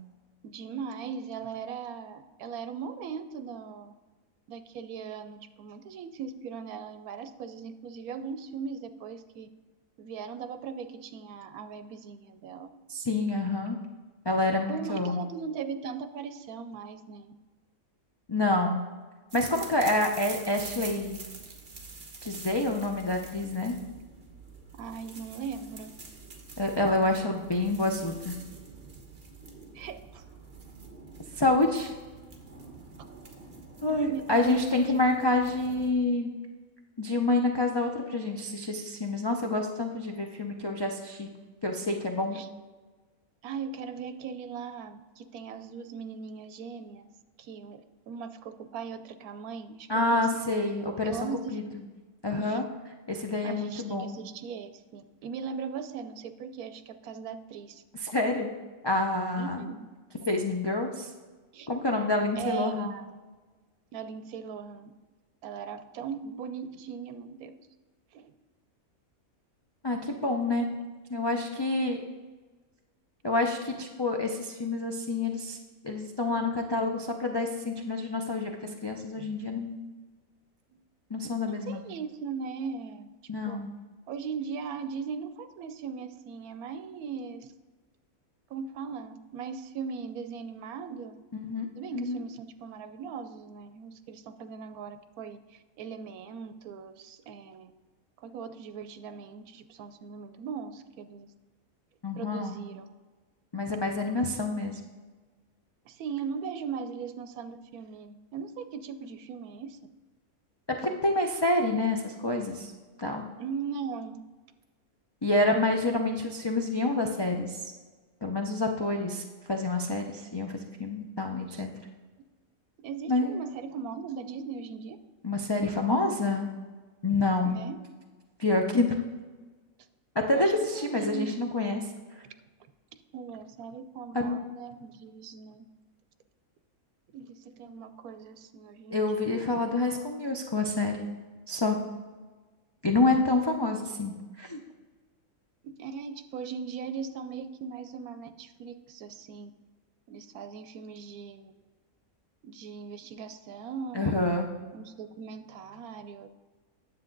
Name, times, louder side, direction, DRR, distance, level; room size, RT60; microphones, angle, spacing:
voice 1, 0.4-3.9 4.5-9.5 10.0-12.7 14.7-17.3 24.7-25.9 29.7-30.2 33.9-35.0 42.3-42.5 43.4-47.1 47.4-51.6 52.4-52.6 53.4-57.8 59.4-59.9 61.5-61.7 62.3-63.1 63.9-64.9 65.4-67.5 68.1-68.3 76.2-76.4 79.2-79.4 80.7-80.8 81.4-83.1 83.5-83.6 84.1-87.5 88.5-91.2 91.7-97.7 98.2-101.3 102.1-102.9 105.9-109.8 113.4-114.2 121.5-121.7 122.8-125.0 127.4-127.8 130.3-131.3 133.1-135.6 137.1-139.4 145.6-149.5 150.1-151.5 152.4-156.3, right 6 dB, 85° right, 11 dB, 1.1 m, -39 dB
voice 2, 12.9-13.8 14.3-15.2 18.3-18.8 19.3-21.2 22.2-23.7 26.6-28.3 31.4-31.9 33.8-36.3 37.0-41.3 41.6-42.4 49.9-51.2 51.5-51.6 52.2-52.7 53.1-54.1 58.0-58.5 58.8-59.7 60.3-61.1 61.7-62.9 69.8-70.7 71.1-72.0 73.2-75.6 75.8-79.8 81.1-81.8 83.3-83.7 91.4-92.2 102.0-102.6 103.5-104.8 110.7-112.7 113.0-113.2 115.2-117.7 118.2-119.2 119.5-121.7 123.1-123.4 125.2-126.5 127.0-127.6 128.4-129.0 130.3-131.8 134.1-134.4 138.9-141.0 141.5-141.8 142.8-144.6 153.9-154.5, left 2 dB, 40° left, 0 dB, 0.3 m, -28 dB
sound 1, 19.3-35.9, right 3 dB, 45° right, 1.4 m, -46 dB
9.6 x 7.4 x 3.8 m, 1.3 s
omnidirectional pair, 1.5 m